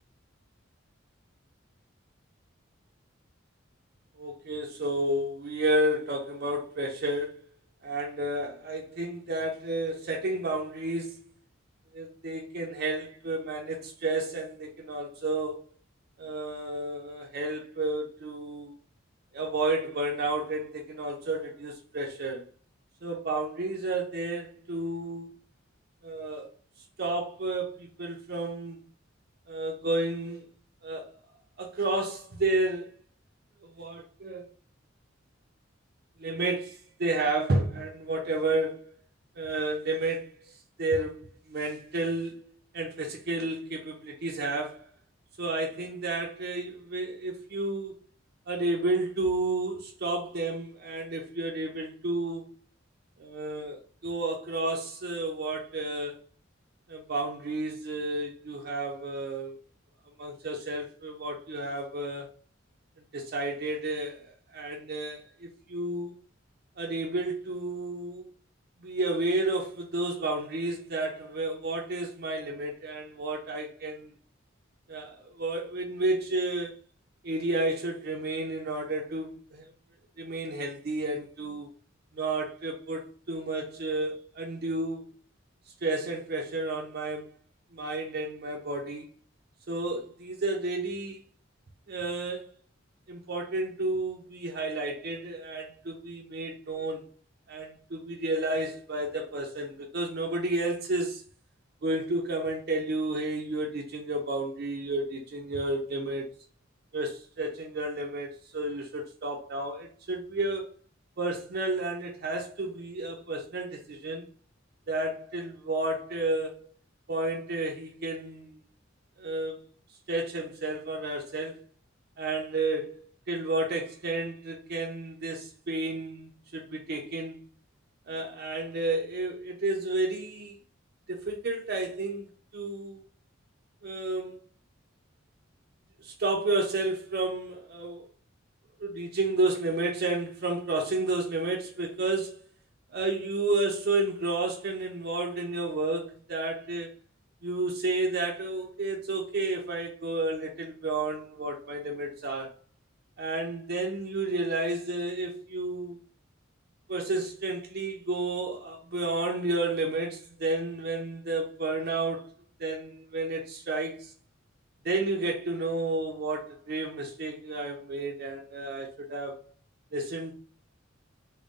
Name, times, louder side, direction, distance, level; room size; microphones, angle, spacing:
voice 1, 4.2-7.4 7.8-11.3 11.9-15.6 16.2-18.7 19.3-22.5 23.0-25.3 26.0-26.5 27.0-28.8 29.5-30.5 30.8-31.1 31.6-32.9 33.8-34.5 36.2-38.9 39.4-40.3 40.8-44.8 45.4-47.9 48.5-52.5 53.2-56.2 56.9-59.6 60.2-62.3 63.1-66.1 66.8-68.3 68.8-74.1 74.9-76.8 77.2-79.7 80.2-81.7 82.1-85.1 85.8-87.3 87.7-89.1 89.7-91.2 91.9-92.5 93.1-97.0 97.5-101.2 101.8-106.3 106.9-110.7 111.2-114.3 114.9-116.5 117.1-118.5 119.2-119.6 120.1-121.6 122.2-127.4 128.1-130.5 131.1-133.0 133.8-134.4 136.0-138.0 138.8-142.4 142.9-146.9 147.4-152.5 153.2-156.0 156.9-162.3 162.6-164.1 164.8-169.4 169.9-170.3, right 2 dB, 55° right, 0.6 m, -31 dB
3.6 x 2.1 x 3.7 m
head